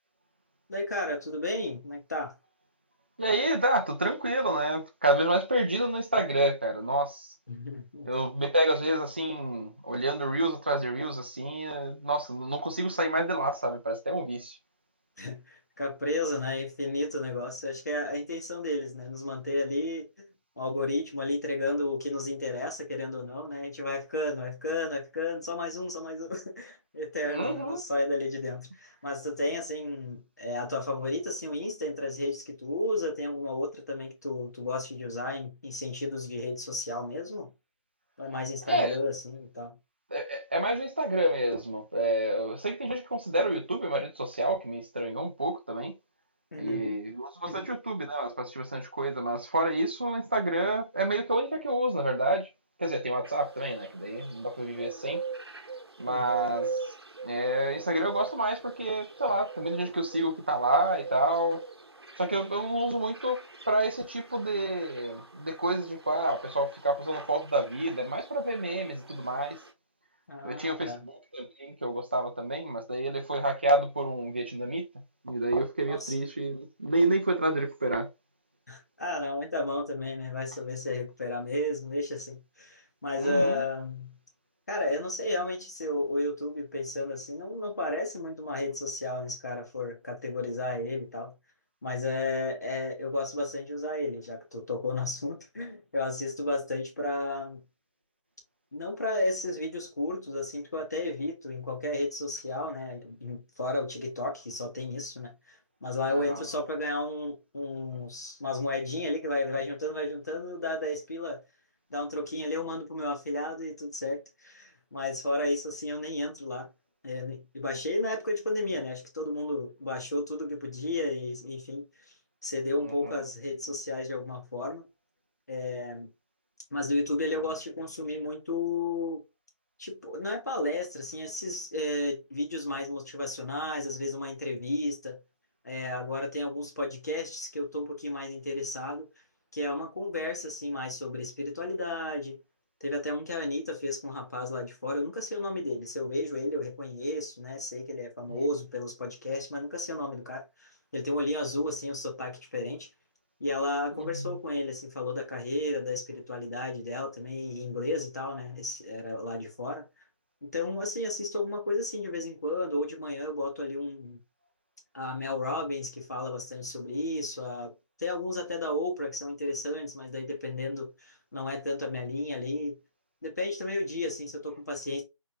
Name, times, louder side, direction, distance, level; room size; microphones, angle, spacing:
voice 1, 0.7-2.3 7.5-8.1 15.2-20.3 20.6-37.5 38.2-39.8 46.5-47.0 47.5-47.7 56.1-56.4 70.3-71.0 75.9-76.2 78.7-84.2 84.7-91.3 91.8-97.6 98.7-111.4 111.9-116.7 117.0-121.9 122.4-124.8 125.5-126.1 126.7-129.2 129.8-135.2 135.6-139.1 139.5-142.4 142.8-152.9 153.4-159.8 160.4-164.2 164.9-167.7 168.0-172.8 173.2-175.0, left 2 dB, 30° left, 1.1 m, -33 dB
voice 2, 3.2-7.3 8.1-14.6 27.3-27.8 38.7-39.0 40.1-46.0 46.6-52.5 52.8-55.2 56.0-56.7 57.2-61.6 62.2-63.4 63.6-69.6 70.4-74.9 75.2-78.1 83.2-83.6 106.1-106.4 123.0-123.1 153.9-154.3, right 1 dB, 20° right, 0.7 m, -29 dB
sound 1, 53.2-69.7, right 4 dB, 45° right, 1.1 m, -42 dB
4.7 x 4.0 x 2.6 m
figure-of-eight pair, 165°, 17 cm